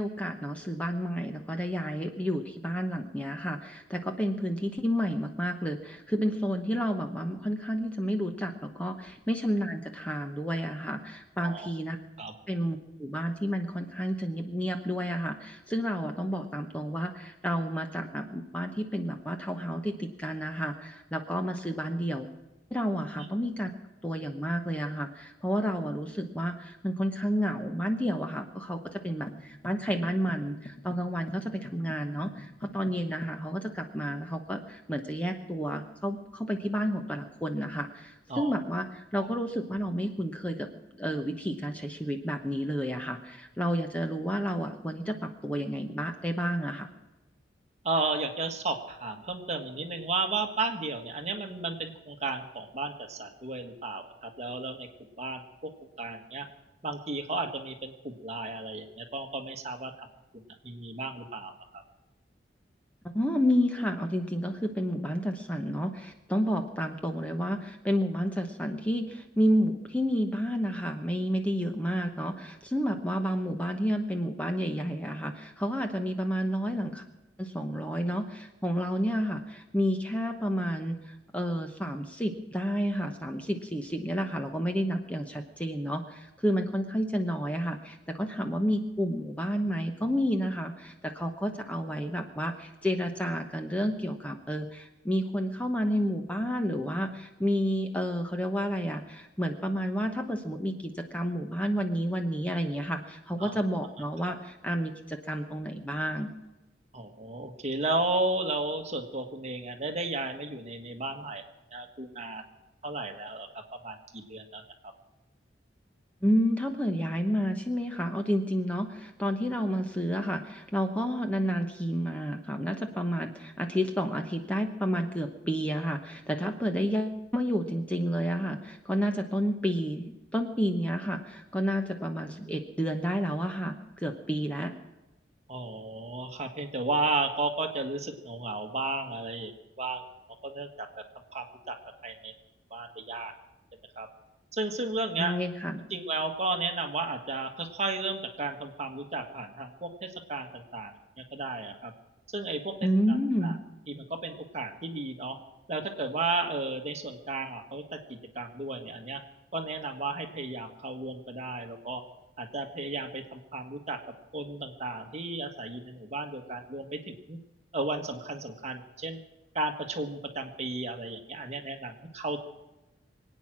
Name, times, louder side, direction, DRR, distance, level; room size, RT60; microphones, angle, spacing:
voice 1, 0.0-12.0 12.5-22.3 22.7-23.7 24.0-40.7 40.9-46.9 63.1-77.0 77.4-106.3 116.2-134.7 145.2-145.8 152.8-153.6, equal, 10° left, 5 dB, 1.0 m, -30 dB
voice 2, 11.4-11.7 12.2-12.3 23.2-23.3 38.3-38.5 39.1-39.3 47.8-54.9 55.2-55.4 56.0-56.5 56.8-60.1 60.3-61.8 103.4-103.6 104.2-104.3 106.9-111.4 111.7-112.4 112.8-113.5 113.8-114.9 135.5-140.0 140.4-140.9 141.3-141.8 142.0-142.3 142.7-143.3 144.0-144.1 144.5-145.3 145.9-151.9 152.3-152.7 153.1-153.2 153.4-153.5 153.9-155.4 155.7-159.2 159.5-162.0 162.4-164.0 164.3-167.4 167.7-169.2 169.5-172.4, right 2 dB, 40° right, 5 dB, 1.5 m, -33 dB
sound 1, 29.3-33.4, left 1 dB, 30° left, 0.8 m, -47 dB
24.0 x 9.1 x 6.2 m, 1.0 s
head